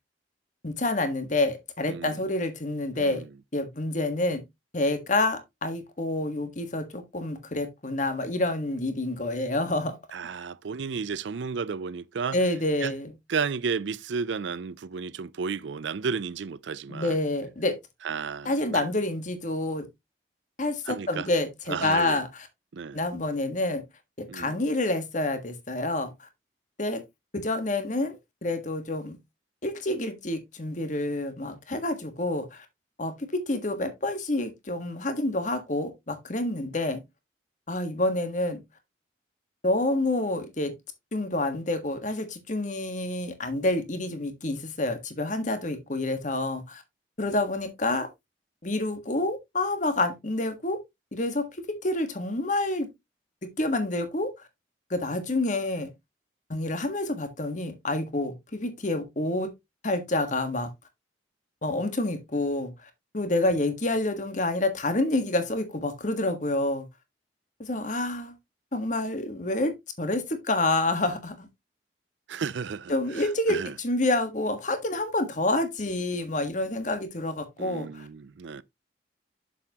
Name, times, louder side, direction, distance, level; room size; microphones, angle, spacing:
voice 1, 0.6-3.2 3.5-4.4 4.7-10.0 12.3-13.1 16.9-17.7 18.4-19.9 20.6-22.5 22.9-23.8 24.2-26.1 26.8-27.0 27.3-29.2 29.6-32.6 33.0-37.0 37.7-38.6 39.6-40.7 41.1-46.8 47.2-48.1 48.6-50.8 51.1-51.5 51.8-52.9 53.6-54.3 54.9-55.9 56.5-59.5 59.8-60.7 61.6-66.8 67.6-68.3 68.7-71.5 72.9-78.1, left 2 dB, 45° left, 1.5 m, -28 dB
voice 2, 1.9-2.2 3.0-3.3 10.1-12.4 12.8-12.9 13.3-17.2 18.0-18.9 20.9-21.3 21.7-22.2 22.7-23.0 24.3-24.6 72.3-73.7 77.6-78.6, right 5 dB, 80° right, 0.5 m, -33 dB
7.1 x 7.0 x 2.9 m
head